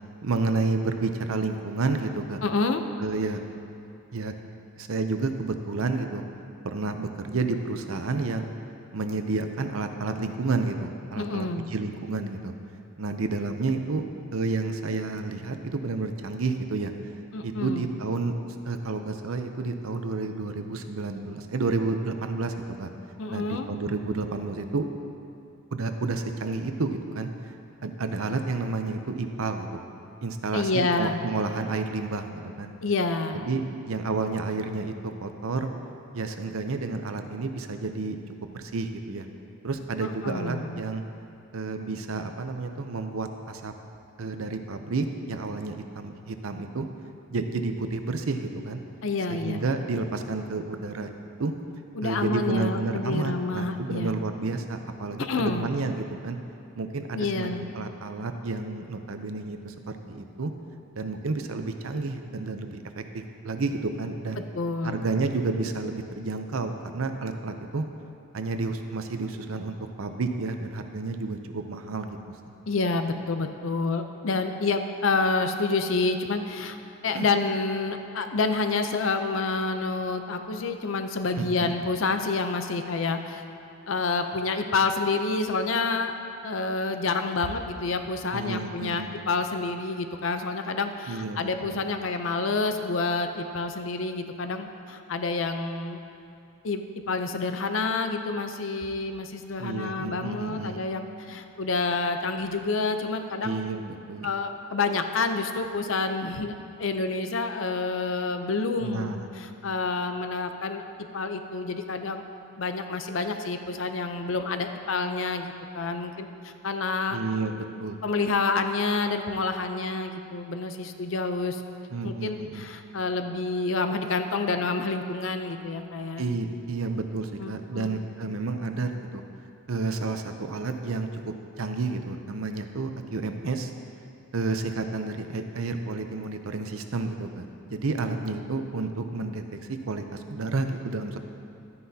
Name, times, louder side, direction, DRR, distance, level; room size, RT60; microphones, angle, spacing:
voice 1, 0.2-2.4 3.0-3.4 4.1-4.3 4.8-6.2 6.6-8.4 8.9-12.5 13.0-14.0 14.3-16.9 17.4-18.3 18.7-22.9 23.3-24.9 25.7-27.3 27.8-29.8 30.2-32.7 33.3-33.6 33.9-35.7 36.1-38.2 38.5-39.3 39.6-41.0 41.5-43.7 44.2-46.9 47.3-48.8 49.3-51.1 51.4-51.5 52.0-56.4 56.8-57.5 57.7-60.5 61.0-64.4 64.8-67.8 68.3-72.2 77.1-77.2 81.4-81.7 88.3-89.2 91.1-91.8 99.6-100.8 103.4-104.3 108.8-109.3 117.1-118.0 121.9-122.7 126.2-129.2 129.7-133.7 134.3-141.2, right 3 dB, 80° right, 7 dB, 0.6 m, -30 dB
voice 2, 2.4-2.8 11.2-11.7 17.3-17.9 23.2-23.7 30.5-31.2 32.8-33.5 40.0-40.8 49.0-49.7 52.0-54.2 55.2-55.7 57.1-57.6 64.5-65.1 72.7-76.8 77.0-83.4 83.9-86.2 86.4-96.0 96.6-103.6 104.2-110.8 111.1-112.2 112.6-117.2 118.0-121.6 122.0-126.3 127.4-128.1, left 3 dB, 65° left, 7 dB, 0.6 m, -28 dB
12.0 x 9.5 x 2.8 m, 2.6 s
head